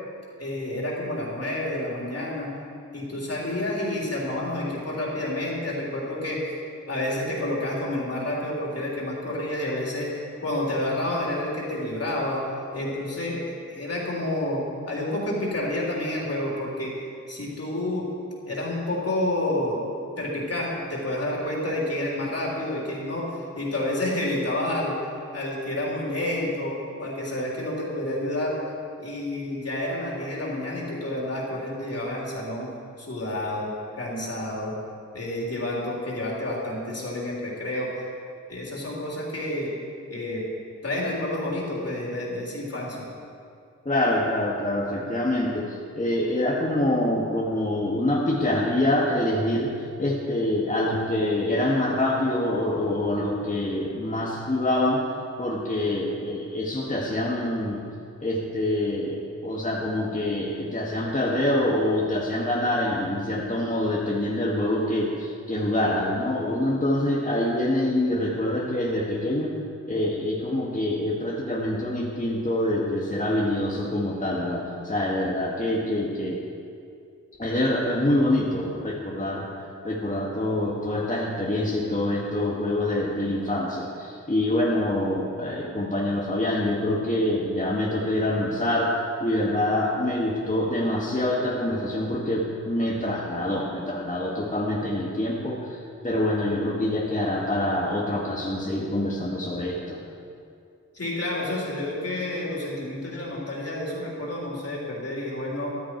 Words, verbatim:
eh, era como las nueve de la mañana y tú salías y se armaban los equipos rápidamente. Recuerdo que a veces te colocabas con el más rápido porque era el que más corría y a veces cuando te agarraban era el que te libraba. Entonces era como, había un poco de picardía también en el juego porque si tú eras un poco perspicaz, te puedes dar cuenta de quién era el más rápido, de quién no, y tú a veces evitabas al, al que era muy lento, al que sabías que no te podía ayudar, y ya eran las diez de la mañana y tú todavía andabas corriendo y llegabas al salón sudado, cansado, eh, llevando, que llevaste bastante sol en el recreo. Esas son cosas que eh, traen recuerdos bonitos pues, de, de- de esa infancia. Claro, claro, claro, efectivamente. Eh, era como, como una picardía elegir este, a los que eran más rápidos o, o a los que más jugaban, porque eh, eso te hacían, este, o sea, como que te hacían perder o, o te hacían ganar en, en cierto modo, dependiendo del juego que, que jugaras, ¿no? Uno entonces ahí viene y recuerda que desde pequeño eh, es como que es prácticamente un instinto de, de ser habilidoso como tal, ¿verdad? O sea, de verdad que, que, que es, de verdad- es muy bonito recordar, recordar todo, todas estas experiencias y todos estos juegos de, de la infancia. Y bueno, eh, compañero Fabián, yo creo que ya me toca ir a almorzar y de verdad me gustó demasiado esta conversación porque me trasladó, me trasladó totalmente en el tiempo. Pero bueno, yo creo que ya quedará para otra ocasión seguir conversando sobre esto. Sí, claro, o sea, yo creo que los sentimientos de la nostalgia de esos recuerdos no se deben perder y bueno,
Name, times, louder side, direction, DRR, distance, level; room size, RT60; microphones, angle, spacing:
voice 1, 0.4-2.5 2.9-6.5 6.9-16.9 17.3-18.1 18.5-19.8 20.2-25.0 25.3-28.6 29.0-32.7 33.0-34.8 35.1-37.9 38.5-39.7 40.1-40.5 40.8-43.1 100.9-105.7, left 1 dB, 55° left, -4 dB, 3.8 m, -29 dB
voice 2, 43.9-55.0 55.4-57.8 58.2-69.6 69.9-76.4 77.4-79.5 79.8-88.9 89.2-100.0, left 1 dB, 25° left, -5 dB, 1.9 m, -25 dB
14.0 x 12.5 x 4.7 m, 2.4 s
wide cardioid pair, 70°, 30 cm